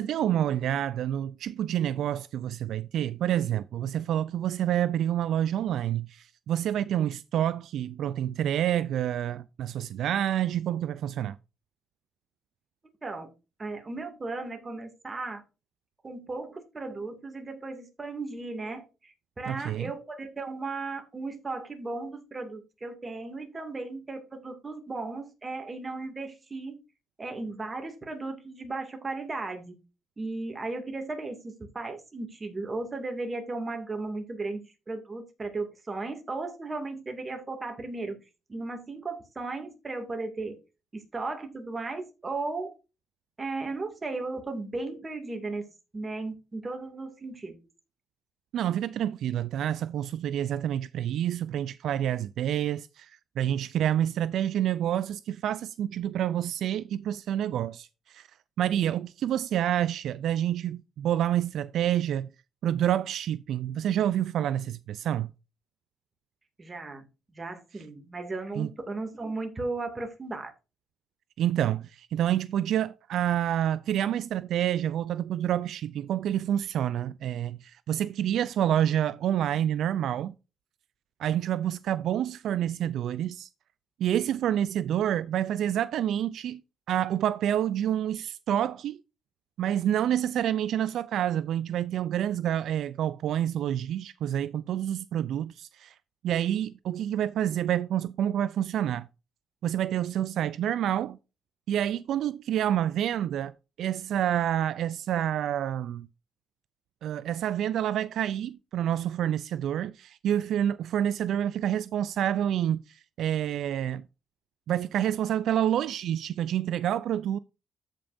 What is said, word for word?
deu uma olhada no tipo de negócio que você vai ter? Por exemplo, você falou que você vai abrir uma loja online. Você vai ter um estoque pronta entrega na sua cidade? Como que vai funcionar? Então, é, o meu plano é começar com poucos produtos e depois expandir, né? Ok, Para eu poder ter uma, um estoque bom dos produtos que eu tenho e também ter produtos bons é, e não investir é, em vários produtos de baixa qualidade. E aí eu queria saber se isso faz sentido, ou se eu deveria ter uma gama muito grande de produtos para ter opções, ou se eu realmente deveria focar primeiro em umas cinco opções para eu poder ter estoque e tudo mais, ou é, eu não sei, eu estou bem perdida nesse, né, em, em todos os sentidos. não, fica tranquila, tá? Essa consultoria é exatamente para isso, para a gente clarear as ideias, para a gente criar uma estratégia de negócios que faça sentido para você e para o seu negócio. Maria, o que que você acha da gente bolar uma estratégia para o dropshipping? Você já ouviu falar nessa expressão? Já, já sim, mas eu não, tô- eu não sou muito aprofundada. Então, então a gente podia ah, criar uma estratégia voltada para o dropshipping. Como que ele funciona? É, você cria a sua loja online normal, a gente vai buscar bons fornecedores, e esse fornecedor vai fazer exatamente a- o papel de um estoque, mas não necessariamente na sua casa. A gente vai ter um grandes ga- eh, galpões logísticos aí com todos os produtos. E aí, o que que vai fazer? Vai, fun- como que vai funcionar? Você vai ter o seu site normal, e aí, quando criar uma venda, essa, essa ah, essa venda ela vai cair para o nosso fornecedor e o forne- o fornecedor vai ficar responsável em eh, vai ficar responsável pela logística de entregar o produto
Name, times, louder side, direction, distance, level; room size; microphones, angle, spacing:
voice 1, 0.0-11.4 19.5-19.9 48.5-58.3 58.6-62.3 62.6-65.3 68.6-68.7 71.4-80.3 81.2-83.5 84.0-86.6 86.9-89.0 89.6-96.0 96.2-99.1 99.6-101.2 101.7-106.1 107.0-114.1 114.7-117.4, right 11 dB, 75° right, 0.3 m, -28 dB
voice 2, 13.6-15.4 16.0-26.8 27.2-29.8 30.2-38.2 38.5-40.6 40.9-42.7 43.4-45.7 45.9-47.6 66.6-70.5, right 3 dB, 25° right, 2.2 m, -36 dB
14.0 x 5.2 x 2.6 m
cardioid pair, 90°, 0 cm